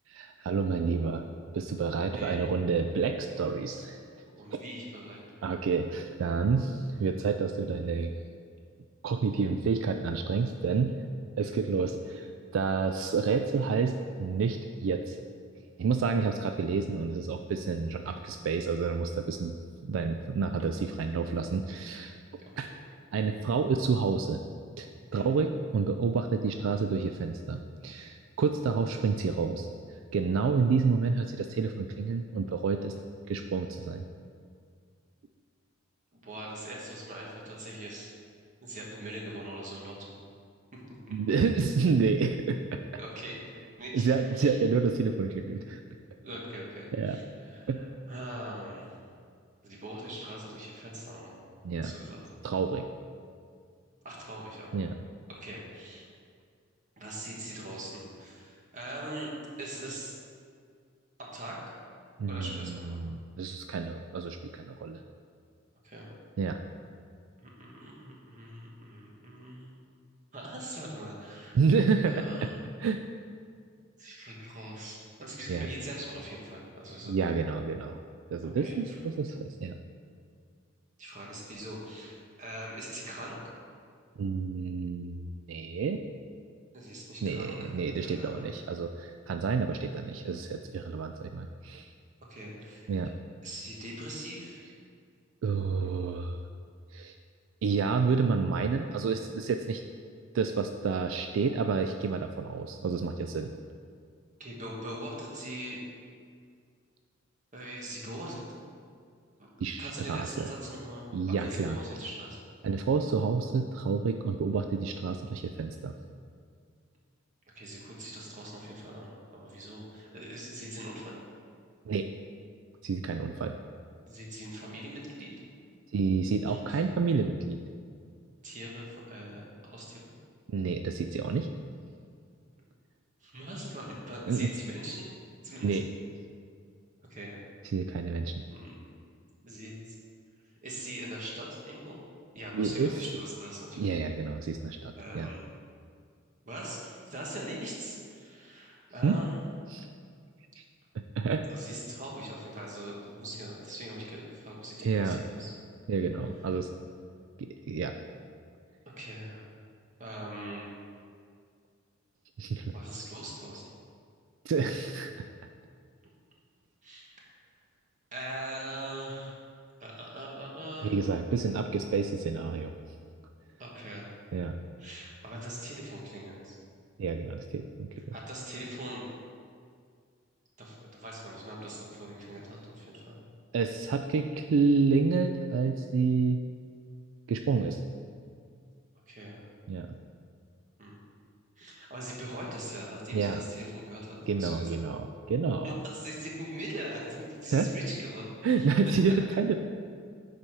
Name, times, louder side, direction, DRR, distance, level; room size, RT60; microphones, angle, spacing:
voice 1, 0.1-1.3 1.5-4.1 4.5-4.6 5.4-8.1 9.0-10.9 11.4-15.2 15.8-19.5 19.8-22.1 22.6-22.7 23.1-24.4 24.8-29.7 30.1-32.9 33.3-34.0 41.1-42.8 43.9-45.8 46.9-47.2 47.7-47.8 51.6-51.9 52.4-52.9 54.7-54.9 62.2-65.0 66.4-66.6 71.5-72.5 72.8-73.0 75.5-75.7 77.1-78.0 78.3-79.7 84.2-86.0 87.2-91.9 92.9-93.1 95.4-96.4 96.9-97.1 97.6-99.8 100.3-103.5 109.6-110.5 111.1-111.8 112.6-115.9 121.9-122.1 122.8-123.6 125.9-127.6 130.5-131.5 134.3-134.5 135.6-135.9 137.7-138.4 142.5-143.0 143.8-145.3 149.0-149.2 149.7-149.9 150.6-150.7 151.2-151.5 154.8-155.2 155.9-156.7 157.4-157.9 162.4-162.7 164.5-165.1 170.8-172.7 174.3-174.5 177.0-177.9 183.5-186.4 187.3-187.8 189.7-190.0 193.1-193.4 194.3-195.7 197.5-197.7 198.4-199.5, right 5 dB, 75° right, 6 dB, 0.3 m, -29 dB
voice 2, 2.1-2.4 4.4-5.2 11.4-11.7 18.0-18.2 22.6-22.7 25.1-25.3 36.1-38.1 38.6-40.2 40.7-40.8 41.1-41.2 43.0-43.4 43.8-44.6 46.2-49.0 49.6-51.4 51.8-52.3 54.0-54.8 55.3-56.1 57.0-60.1 61.2-61.8 62.3-63.0 65.8-66.1 67.4-69.7 70.3-71.6 72.1-72.5 74.0-77.1 78.4-79.0 81.0-83.5 86.7-88.5 92.3-92.9 93.4-94.6 104.4-105.8 107.5-108.6 109.8-112.4 117.5-121.2 124.1-125.3 126.4-126.8 128.4-130.0 133.2-135.0 135.4-135.8 137.1-137.4 138.5-138.9 139.4-140.0 140.6-142.0 142.3-143.9 145.0-145.4 146.4-149.4 151.5-155.5 159.0-159.4 160.0-160.7 162.7-163.7 166.8-167.4 168.1-169.4 169.8-171.0 173.6-174.1 174.8-176.6 178.1-179.1 180.6-183.2 189.1-189.4 190.8-191.0 191.6-194.8 195.6-198.7, right 1 dB, 40° right, -3 dB, 1.5 m, -42 dB
9.8 x 4.3 x 4.7 m, 2.1 s
head